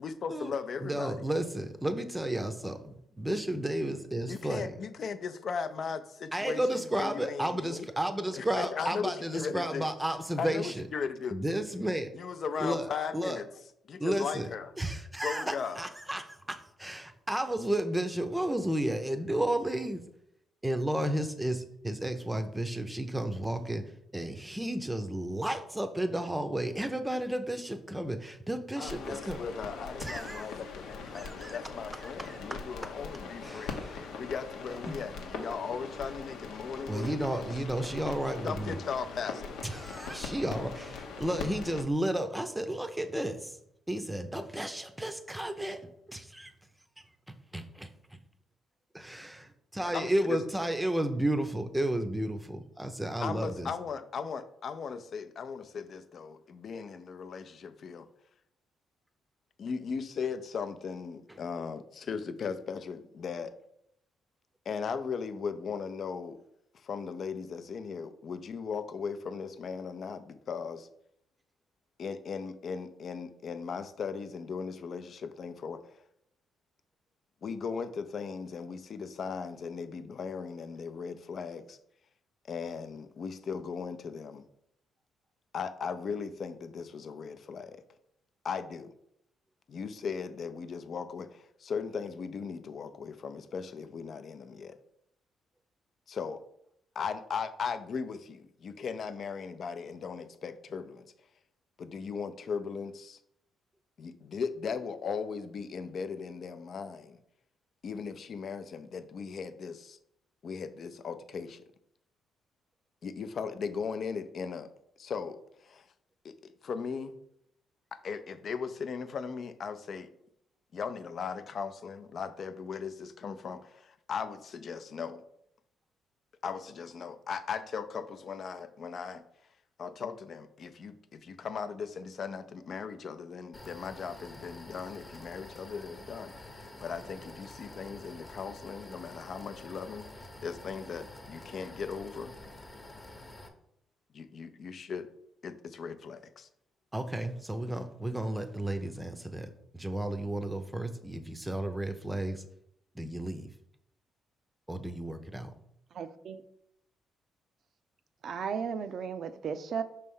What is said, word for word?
We supposed to love everybody. No, listen. Let me tell y'all something. Bishop Davis is you funny. Can't, you can't describe my situation. I ain't gonna describe it. I'm gonna describe. I'm gonna describe. I'm about to describe my observation. This man. You was around look, five look, minutes. You just listen. Like her. Go to God. I was with Bishop. What was we at in New Orleans? And Lord, his his his ex-wife Bishop. She comes walking. And he just lights up in the hallway. Everybody, the bishop coming. The bishop uh, is coming. With, uh, that's my friend. We will only be friends. We got to where we at. Y'all always trying to make it morning. Well, you know, you know, she all right. Don't get y'all pastor. She all right. Look, he just lit up. I said, look at this. He said, the bishop is coming. Ty, it was Ty, it was beautiful. It was beautiful. I said, I, I love was, this. I want, I want, I want to say, I want to say this though. Being in the relationship field, you you said something uh, seriously, Pastor Patrick, that, and I really would want to know from the ladies that's in here, would you walk away from this man or not? Because in in in in in my studies and doing this relationship thing for. We go into things and we see the signs and they be blaring and they're red flags and we still go into them. I, I really think that this was a red flag. I do. You said that we just walk away. Certain things we do need to walk away from, especially if we're not in them yet. So I, I, I agree with you. You cannot marry anybody and don't expect turbulence. But do you want turbulence? You, that will always be embedded in their mind. Even if she marries him, that we had this, we had this altercation. You, you follow? They're going in it in a. So, for me, if, if they were sitting in front of me, I would say, y'all need a lot of counseling, a lot of therapy. Where does this come from? I would suggest no. I would suggest no. I, I tell couples when I when I uh, talk to them, if you if you come out of this and decide not to marry each other, then then my job has been done. If you marry each other, it's done. But I think if you see things in the counseling, no matter how much you love them, there's things that you can't get over. You you you should. It, it's red flags. Okay, so we're gonna we're gonna let the ladies answer that. Joala, you want to go first? If you saw the red flags, do you leave, or do you work it out? I think I am agreeing with Bishop.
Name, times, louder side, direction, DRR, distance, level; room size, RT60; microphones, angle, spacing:
voice 1, 0.0-1.1 4.3-7.9 8.3-9.9 10.4-11.4 12.1-13.5 13.9-14.7 15.2-15.8 28.8-37.4 38.4-39.6 49.8-50.4 53.2-58.1 59.6-63.5 64.7-66.4 66.8-70.9 72.0-75.8 77.4-81.8 82.5-84.4 85.5-87.8 88.4-88.9 89.7-94.8 96.1-96.4 97.0-101.0 101.8-103.2 104.0-107.2 107.8-110.0 110.4-111.6 113.0-114.7 115.0-115.8 116.2-116.3 116.6-117.2 117.9-120.1 120.7-125.2 126.4-129.2 129.8-142.3 144.1-145.1 145.4-146.5, left 6 dB, 55° left, 11 dB, 0.5 m, -38 dB
voice 2, 0.8-4.7 6.3-10.8 11.3-12.1 12.6-13.4 14.0-14.5 14.8-20.0 20.6-29.4 30.0-30.5 31.1-31.6 32.0-32.6 33.4-34.0 34.7-35.0 36.9-38.8 39.6-43.6 43.9-46.5 47.3-47.9 48.9-53.7 146.9-152.4 152.9-153.5 154.7-155.5, right 1 dB, 10° right, 8 dB, 0.6 m, -33 dB
sound 1, 28.8-41.8, left 5 dB, 85° left, 0.8 m, -41 dB
sound 2, 133.5-143.5, left 2 dB, 20° left, 0.9 m, -48 dB
voice 3, 155.9-156.4 158.2-159.8, right 6 dB, 60° right, 11 dB, 0.5 m, -35 dB
5.4 x 3.3 x 5.4 m, 0.75 s
cardioid pair, 90°, 0 cm